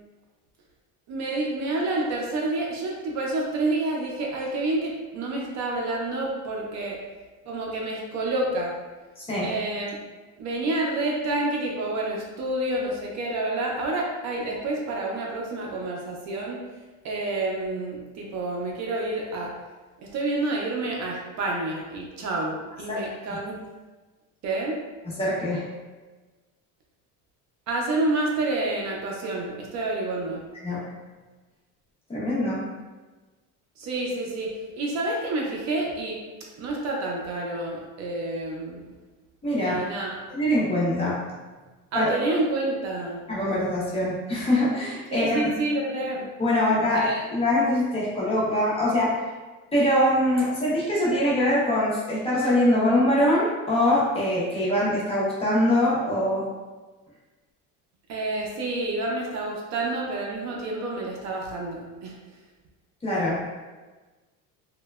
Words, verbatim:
me, me habla el tercer día, yo tipo esos tres días dije, ay, qué bien que no me está hablando porque como que me descoloca. Sí. Eh, venía re tranqui, tipo, bueno, estudio, no sé qué, la verdad. Ahora, ay, después para una próxima conversación, eh, tipo, me quiero ir a... Estoy viendo de irme a España y chau. Y me can... ¿Qué? ¿Hacer qué? A hacer un máster en actuación, estoy averiguando. No. Tremendo. Sí, sí, sí. Y ¿sabés que me fijé? Y no está tan caro. Eh, Mira, nada. Tener en cuenta. A Para tener en cuenta. Una conversación. eh, sí, sí, lo creo. Bueno, acá la gente se descoloca, o sea, pero ¿sentís que eso tiene que ver con estar saliendo con un varón o eh, que Iván te está gustando o... Eh, sí, Iván me está gustando, pero al mismo tiempo me lo está bajando. Claro.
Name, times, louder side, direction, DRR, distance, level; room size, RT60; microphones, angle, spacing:
voice 1, 1.1-7.0 7.4-8.7 9.4-10.0 10.4-16.6 17.0-19.5 20.0-23.6 24.4-24.8 27.7-30.4 33.8-34.5 34.8-36.2 36.6-38.9 39.6-40.2 41.9-43.2 45.1-46.3 46.9-47.2 58.1-62.2, right 2 dB, 50° right, -1 dB, 0.5 m, -28 dB
voice 2, 9.2-9.5 22.9-23.0 25.2-25.6 30.6-30.8 32.1-32.6 39.4-39.8 40.3-41.2 41.9-42.1 43.3-45.5 46.4-49.2 49.7-56.4 63.0-63.4, left 1 dB, 15° left, -7 dB, 0.6 m, -23 dB
3.0 x 2.1 x 2.2 m, 1.3 s
cardioid pair, 140°, 35 cm